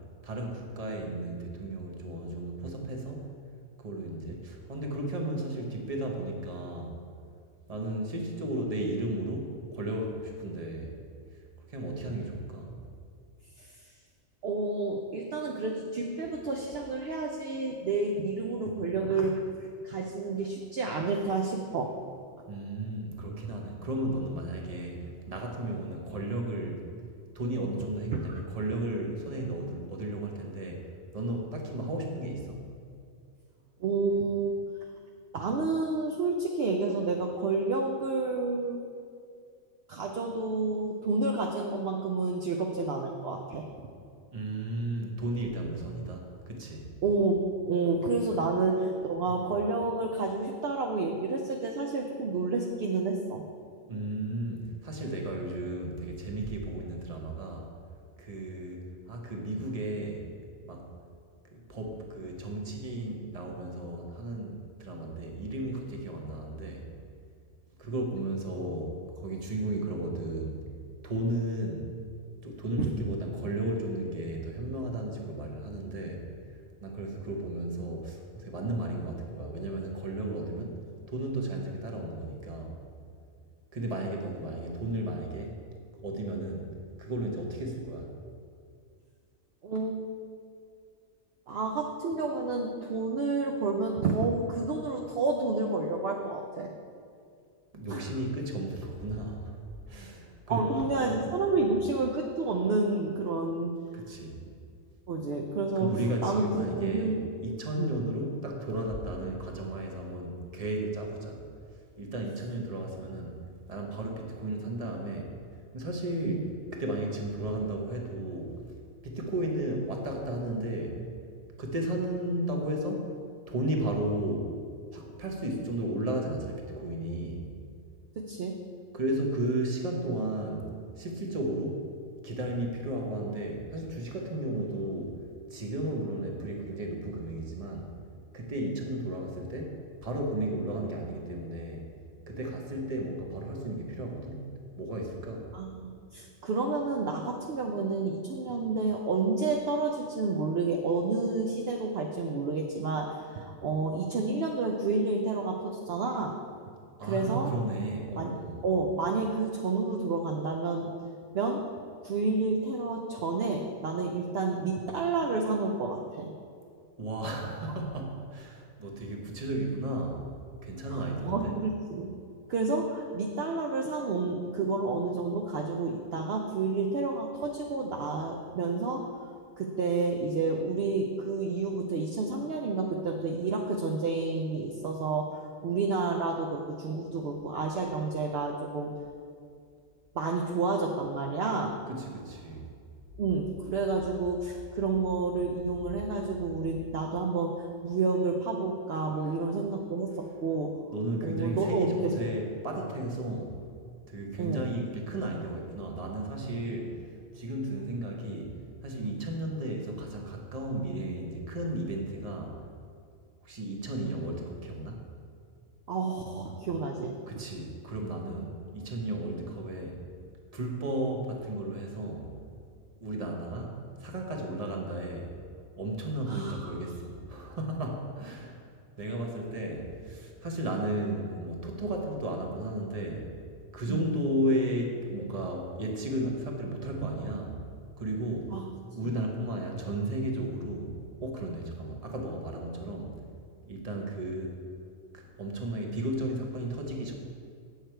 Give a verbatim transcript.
다른 국가에 있는 대통령을 좀 어느 정도 포섭해서 그걸로 이제 아, 근데 그렇게 하면 사실 뒷배다 보니까 나는 실질적으로 내 이름으로 권력을 갖고 싶은데 그렇게 하면 어떻게 하는 게 좋을까? 어 일단은 그래도 뒷배부터 시작을 해야지 내 이름으로 권력을 가지는 게 쉽지 않을까 싶어. 음 그렇긴 하네. 그러면 너는 만약에 나 같은 경우는 권력을 돈이 어느 정도 해결되면 권력을 손에 넣, 얻으려고 할 텐데 너는 딱히 뭐 하고 싶은 게 있어? 음 나는 솔직히 얘기해서 내가 권력을 가져도 돈을 가지는 것만큼은 즐겁진 않을 것 같아. 음 돈이 일단 우선이다. 그치? 오, 오, 그래서 나는 너가 권력을 가지고 싶다라고 얘기를 했을 때 사실 조금 놀랬기는 했어. 음 사실 내가 요즘 되게 재밌게 보고 있는 드라마가 그, 아, 그 미국의 막 그 법, 그 정치인 나오면서 하는 드라마인데 이름이 갑자기 기억 안 나는데 그걸 보면서 거기 주인공이 그러거든. 돈은 돈을 쫓기보다 권력을 쫓는 게 더 현명하다는 식으로 말을 하는데 난 그래서 그걸 보면서 되게 맞는 말인 것 같은 거야. 왜냐면 권력을 얻으면 돈은 또 자연스럽게 따라오는 거니까. 근데 만약에 너는 만약에 돈을 만약에 얻으면은 그걸로 이제 어떻게 쓸 거야? 음, 나 같은 경우는 돈을 벌면 더, 그 돈으로 더 돈을 벌려고 할 것 같아. 욕심이 끝이 없는 거구나. 아, 근데 사람의 욕심은 끝도 없는 그런. 그치. 뭐지? 그래서 그 우리가 지금 만약에 이천 년으로 딱 돌아갔다는 가정하에서 한번 계획을 짜보자. 일단 이천 년 돌아갔으면은 나는 바로 비트코인을 산 다음에 사실 그때 만약에 지금 돌아간다고 해도 비트코인은 왔다 갔다 하는데 그때 산다고 해서 돈이 바로 확 팔 수 있을 정도로 올라가지 않잖아요, 비트코인이. 그치. 그래서 그 시간 동안 실질적으로 기다림이 필요하고 한데 사실 주식 같은 경우도 지금은 물론 애플이 굉장히 높은 금액이지만 그때 이천 년 돌아갔을 때 바로 금액이 올라가는 게 아니기 때문에 그때 갔을 때 뭔가 바로 할 수 있는 게 필요하거든. 뭐가 있을까? 아, 그러면은 나 같은 경우는 이천 년대 언제 떨어질지는 모르게 어느 시대로 갈지는 모르겠지만 어 이천일 년도에 구일 일 테러가 터졌잖아. 그래서 아, 그러네. 만, 어 만약 그 전후로 돌아간다면 구일 일 테러 전에 나는 일단 미 달러를 사놓을 것 같아. 와, 너 되게 구체적이구나. 괜찮은 아이디어인데. 어, 그래서 미 달러를 사놓은 그걸 어느 정도 가지고 있다가 구일 일 테러가 터지고 나면서 그때 이제 우리 그 이후부터 이천삼 년인가 그때부터 이라크 전쟁이 있어서 우리나라도 그렇고 중국도 그렇고 아시아 경제가 조금 많이 좋아졌단 말이야. 그치 그치. 응, 그래가지고 그런 거를 이용을 해가지고 우리 나도 한번 무역을 파볼까 뭐 이런 생각도 했었고. 너는 굉장히 어, 세계 정세에 빠듯해서 되게 굉장히 응. 이렇게 큰 아이디어가 있구나. 나는 사실 지금 드는 생각이 사실 이천 년대에서 가장 가까운 미래의 이제 큰 이벤트가 혹시 이천이 년 월드컵 기억나? 아 기억나지. 그치. 그럼 나는 이천이 년 월드컵에 불법 같은 걸로 해서 우리나라가 사 강까지 올라간다에 엄청난 돈을 벌겠어. 내가 봤을 때 사실 나는 뭐 토토 같은 것도 안 하곤 하는데 그 정도의 뭔가 예측은 사람들이 못할 거 아니야. 그리고 아, 우리나라뿐만 아니라 전 세계적으로 어 그러네 잠깐만 아까 너가 말한 것처럼 일단 그, 그 엄청나게 비극적인 사건이 터지기 전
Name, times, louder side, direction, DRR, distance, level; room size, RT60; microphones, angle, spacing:
voice 1, 0.2-3.3 3.8-7.0 7.7-10.9 11.7-12.7 22.5-26.8 27.3-30.8 31.1-32.7 44.3-46.9 48.4-48.5 49.3-49.4 53.9-57.7 58.2-60.3 60.6-60.8 61.5-66.9 67.8-70.7 71.0-71.9 72.4-76.3 76.8-80.8 81.1-82.8 83.7-85.5 85.9-86.7 87.0-88.1 97.7-99.6 99.9-101.7 103.9-104.4 105.7-111.4 112.0-113.4 113.7-115.3 115.7-116.5 116.7-118.6 119.0-121.0 121.6-123.1 123.5-124.5 124.9-127.5 128.9-130.7 131.0-131.8 132.2-135.2 135.5-137.9 138.3-141.9 142.3-145.5 157.0-158.6 167.0-170.2 170.6-171.5 191.9-192.7 199.2-199.4 200.9-203.6 204.1-207.0 207.3-208.5 208.8-212.6 213.4-215.0 217.3-220.0 220.5-222.3 223.0-225.3 225.8-228.6 229.0-233.3 233.7-237.6 238.0-238.6 238.9-240.9 241.2-243.1 243.6-244.5 245.1-247.1, right 1 dB, 30° right, 1 dB, 0.9 m, -34 dB
voice 2, 14.4-19.5 19.8-21.9 28.1-28.2 33.8-34.6 35.3-38.9 39.9-43.6 47.0-53.4 72.8-72.9 89.6-90.0 91.5-96.7 97.9-98.1 100.5-103.7 105.1-105.9 106.2-107.2 107.8-108.0 116.2-116.4 128.2-128.6 145.5-156.4 157.0-157.5 158.2-158.3 158.6-160.9 161.3-161.7 162.0-166.3 170.9-172.1 172.5-179.2 179.6-188.9 190.1-191.8 193.2-200.8 201.2-202.3 204.4-204.7 215.9-217.2 226.3-226.8 233.9-234.1 237.0-237.1 238.5-238.7 239.0-239.1, right 3 dB, 60° right, 2 dB, 0.7 m, -30 dB
8.2 x 6.6 x 4.5 m, 2.3 s
omnidirectional pair, 1.4 m